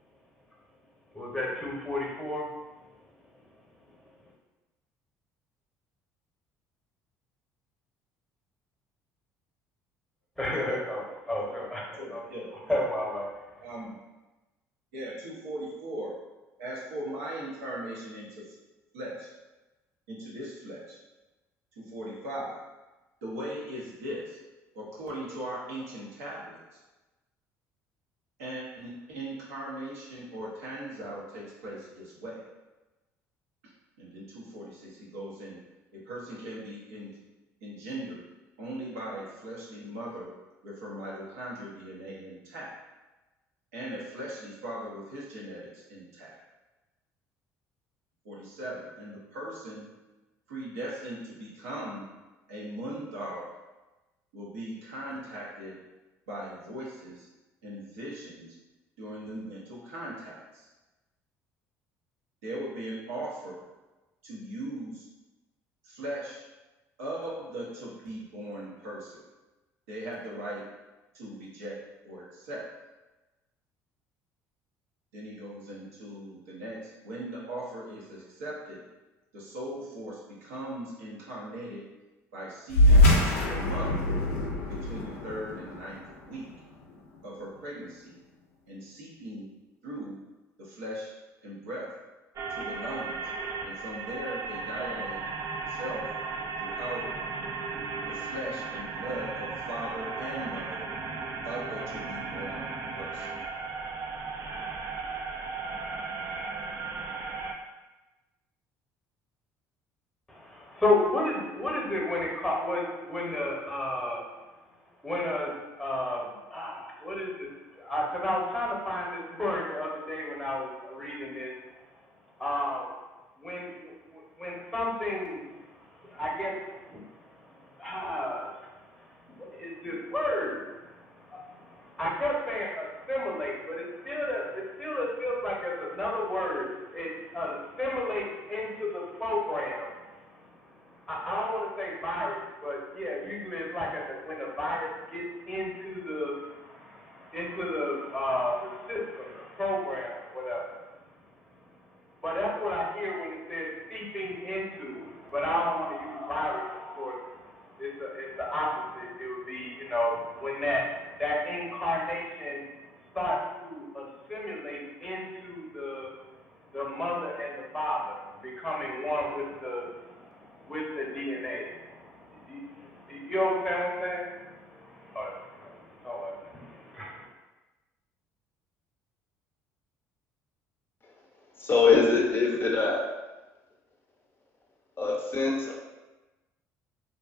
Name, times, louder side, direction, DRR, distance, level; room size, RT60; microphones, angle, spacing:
voice 1, 1.1-2.4 10.4-12.2 12.7-13.3 110.3-114.2 115.0-115.5 115.8-116.2 116.5-117.5 117.8-121.5 122.4-122.8 123.4-123.9 124.4-125.4 126.1-126.5 126.9-127.0 127.8-128.5 129.4-130.6 131.3-131.4 131.7-139.9 141.1-150.8 152.2-157.5 157.8-162.6 163.1-164.0 164.3-166.1 166.7-170.2 170.5-174.4 174.7-177.2, left 1 dB, 5° left, -3 dB, 0.9 m, -32 dB
voice 2, 12.0-12.8 13.6-14.0 14.9-16.2 16.6-18.5 18.9-19.3 20.1-21.0 21.8-22.6 23.2-24.4 24.7-26.6 28.4-32.4 34.0-35.6 35.9-37.2 37.6-38.2 38.6-40.3 40.6-42.8 43.7-46.4 48.2-49.9 50.5-52.1 52.5-53.5 54.3-55.8 56.3-57.3 57.6-58.6 59.0-60.7 62.4-63.6 64.2-65.1 65.8-66.4 67.0-69.2 69.9-70.6 71.1-71.8 72.0-72.7 75.1-78.8 79.3-81.8 82.3-84.0 84.7-86.5 87.2-88.2 88.7-89.5 89.8-90.2 90.6-91.1 91.4-91.9 92.5-93.2 93.6-95.2 95.7-96.1 96.6-97.1 98.1-100.9 101.4-102.7 103.0-103.3, right 1 dB, 85° right, -5 dB, 0.7 m, -39 dB
sound 1, 82.7-87.6, left 1 dB, 90° left, 0.4 m, -24 dB
sound 2, 92.4-107.5, right 4 dB, 45° right, 0.4 m, -36 dB
voice 3, 181.6-183.0 185.0-185.7, left 4 dB, 30° left, 0 dB, 0.5 m, -23 dB
2.6 x 2.2 x 2.4 m, 1.1 s
hypercardioid pair, 65°, 8 cm